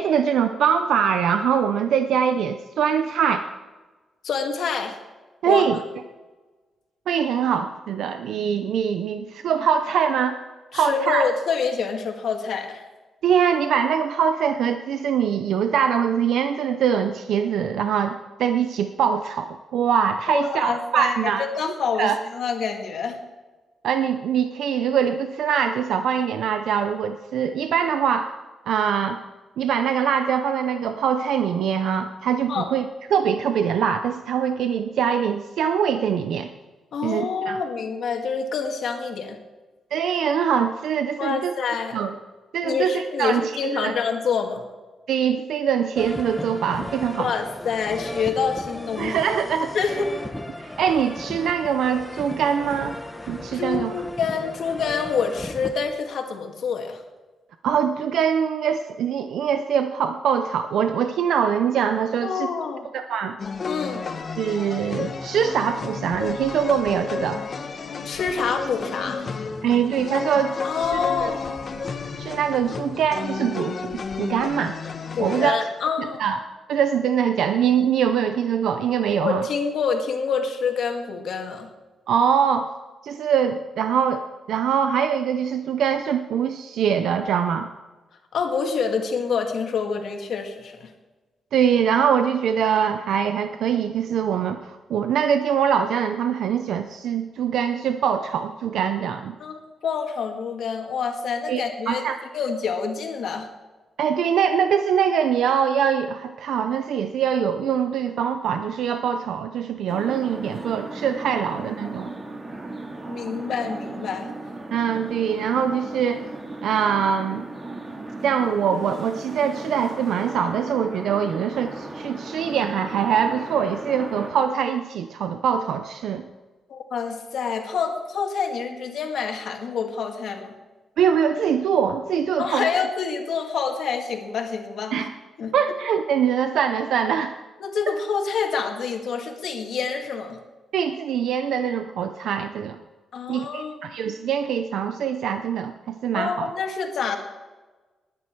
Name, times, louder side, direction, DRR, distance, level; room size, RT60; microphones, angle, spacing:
voice 1, 0.0-3.4 5.4-5.8 7.1-10.4 10.7-11.3 13.2-21.4 22.0-22.2 23.8-28.3 28.7-29.2 29.6-32.9 33.1-36.5 37.0-37.6 39.9-41.5 41.9-42.2 42.5-42.9 43.2-44.0 45.1-47.3 49.0-49.7 50.6-53.0 53.3-53.9 57.6-62.5 62.9-63.4 64.4-67.4 69.6-70.5 70.9-71.3 72.2-74.8 75.2-75.6 76.0-76.4 76.7-79.4 82.1-82.7 83.0-87.7 91.5-99.3 101.5-102.2 104.0-112.1 114.7-116.2 116.6-117.4 118.2-126.2 131.0-132.7 134.9-135.1 135.5-137.3 140.7-142.8 143.3-146.5, right 7 dB, 90° right, 8 dB, 0.6 m, -23 dB
voice 2, 4.2-5.0 5.4-5.6 10.7-12.9 20.3-23.2 32.5-32.7 36.9-39.4 41.2-42.0 42.6-44.6 47.2-49.2 49.7-50.1 53.5-57.0 62.2-62.9 63.6-64.0 68.0-69.3 70.6-71.6 75.2-76.2 79.2-81.7 88.3-90.9 99.4-102.1 102.3-103.5 111.8-111.9 113.1-114.3 126.7-130.5 132.4-135.1 135.4-135.5 137.6-140.4 143.1-143.9 146.1-147.2, left 5 dB, 75° left, 3 dB, 2.0 m, -27 dB
sound 1, 46.0-55.9, left 1 dB, 10° left, 1.0 m, -36 dB
sound 2, 63.4-75.5, left 5 dB, 45° left, 1.2 m, -32 dB
sound 3, 109.9-124.3, right 2 dB, 30° right, 2.2 m, -36 dB
20.0 x 9.7 x 4.6 m, 1.2 s
cardioid pair, 105°, 0 cm